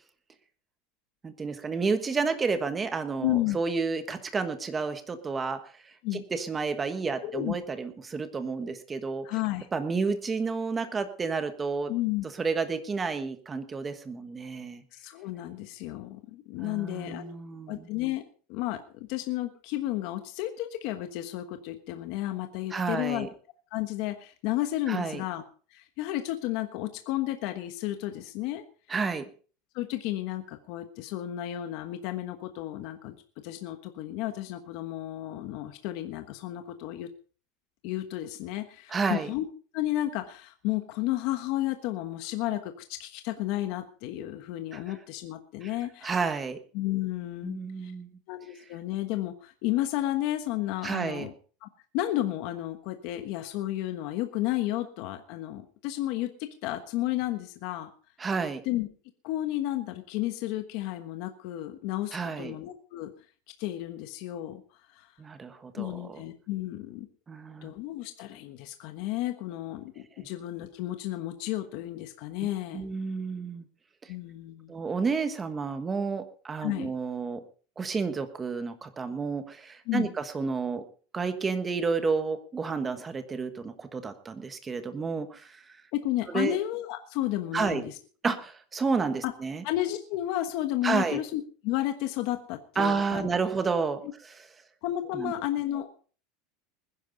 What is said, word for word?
なんていうんですかね、身内じゃなければね、あの、うん。そういう価値観の違う人とはうん。切ってしまえばいいやってうん。思えたりもすると思うんですけど、はい。やっぱ身内の中ってなると、うん。とそれができない環境ですもんね。そうなんですよ。あなんで、あの、こうやっあ。てね、まあ、私の気分が落ち着いてる時は別にそういうこと言ってもね、あ、また言ってるわみたいはい。な感じで流せるんではい。すが、やはりちょっとなんか落ち込んでたりするとですね、はい。そういう時になんかこうやってそんなような見た目のことをなんか、私の特にね、私の子供の一人になんかそんなことを言う言うとですね、もうほんはい。とになんか、もうこの母親とはもうしばらく口利きたくないなっていう風に思ってしまってね。はい。うーうーん。ん。なんですよね。でも、今更ね、そんなあの、はい。あ、何度もあの、こうやって、いや、そういうのは良くないよとは、あの、私も言ってきたつもりなんですが、はい。でも一向になんだろう、気にする気配もなく、直すこともなはい。く来ているんですよ。なるほなのど。で、うん、うーどん。うしたらいいんですかね、このええ。自分の気持ちの持ちようというんですかううーね。ん。うーん。おお姉様も、あはい。の、ご親族の方も、うん。何かその、外見で色々ご判断されてるとのことだったんですけれども、えっとね、それ姉はそうでもなはい。いです。あ、そうなんですあ、ね。姉自身はそうでもないけど、はい。その言われて育ったっていうあああ、なるほど。たまたまそうなん姉の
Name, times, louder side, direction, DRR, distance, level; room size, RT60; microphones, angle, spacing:
voice 1, 1.2-9.3 9.7-11.9 12.4-14.8 16.6-17.9 22.7-23.3 24.9-25.2 28.9-29.3 38.9-39.3 44.7-44.9 45.6-45.7 46.0-46.6 47.4-48.1 50.8-51.3 58.2-58.6 62.1-62.5 65.2-66.2 67.3-67.7 70.2-70.3 72.7-73.6 74.0-74.1 74.7-77.4 77.8-80.8 81.1-85.8 86.3-86.6 87.5-87.8 88.2-89.6 90.8-91.2 92.8-94.3 95.1-95.3, right 4 dB, 15° right, 9 dB, 1.3 m, -31 dB
voice 2, 3.2-3.6 6.0-6.2 7.2-7.5 9.2-9.7 11.9-12.2 15.0-17.3 17.7-18.2 18.5-23.3 23.7-25.4 25.7-28.6 29.7-33.2 33.4-37.1 37.8-39.4 39.7-46.2 46.7-47.9 48.3-51.3 51.6-57.9 58.6-58.9 59.2-63.1 63.6-64.6 64.9-65.1 65.8-67.1 67.6-72.9 74.1-74.7 76.6-76.9 79.9-80.1 85.9-88.0 89.2-89.3 89.6-93.3 94.8-95.9, left 15 dB, 55° left, 7 dB, 1.2 m, -32 dB
20.0 x 10.5 x 4.0 m, 0.41 s
supercardioid pair, 165°, 0 cm